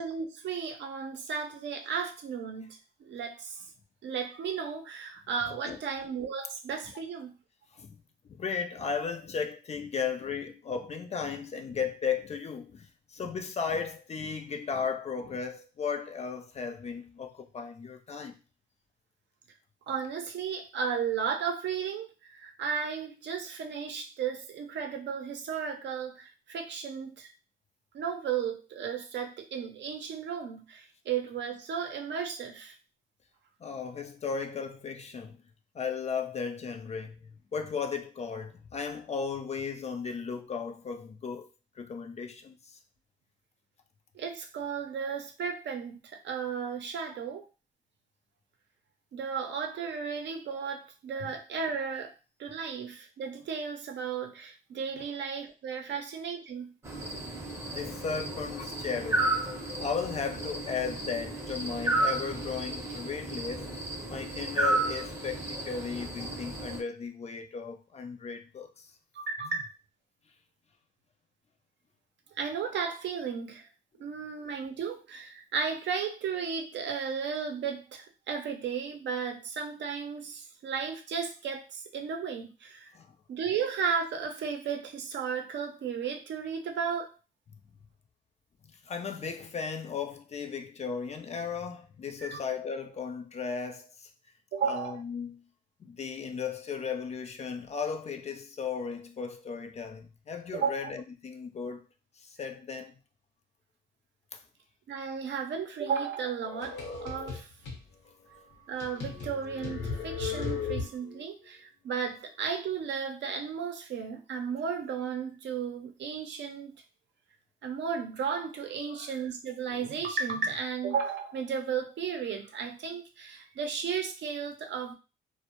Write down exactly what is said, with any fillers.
Free on Saturday afternoon. Let's let me know uh, what time works best for you. Great, I will check the gallery opening times and get back to you. So, besides the guitar progress, what else has been occupying your time? Honestly, a lot of reading. I just finished this incredible historical fiction t- novel uh, set in ancient Rome. It was so immersive. Oh, historical fiction. I love that genre. What was it called? I am always on the lookout for good recommendations. It's called The Serpent uh, Shadow. The author really brought the era to life. The details about daily life were fascinating. The Serpent's Shadow. I will have to add that to my ever-growing read list. My Kindle is practically weeping under the weight of unread books. I know that feeling. Mm, mine too. I try to read a little bit every day, but sometimes life just gets in the way. Do you have a favorite historical period to read about? I'm a big fan of the Victorian era, the societal contrasts, um, the Industrial Revolution. All of it is so rich for storytelling. Have you read anything good set then? I haven't read a lot of uh, Victorian fiction recently, but I do love the atmosphere. I'm more drawn to ancient. I'm more drawn to ancient civilizations and medieval period. I think the sheer scale of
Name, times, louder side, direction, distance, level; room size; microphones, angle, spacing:
voice 1, 0.0-3.6 4.0-7.3 19.9-27.3 27.9-32.8 44.1-47.5 49.1-52.1 52.4-56.7 69.1-69.7 72.4-73.7 74.0-82.9 83.3-87.1 92.2-92.4 94.5-95.0 100.5-100.7 104.9-107.5 108.7-116.7 117.6-124.9, right 6 dB, 65° right, 0.6 m, -34 dB
voice 2, 8.3-18.3 33.6-35.4 35.7-41.5 41.8-42.8 51.2-51.3 57.7-59.3 59.6-63.7 64.1-68.9 82.9-83.1 88.9-94.1 94.6-95.4 95.8-101.8 102.2-102.9 104.3-104.4 118.8-119.1, left 6 dB, 35° left, 0.4 m, -35 dB
sound 1, 56.8-66.8, right 2 dB, 15° right, 0.6 m, -33 dB
sound 2, 106.4-107.8 108.3-108.4 108.8-111.2, left 5 dB, 65° left, 0.8 m, -36 dB
2.1 x 2.1 x 2.8 m
cardioid pair, 90°, 20 cm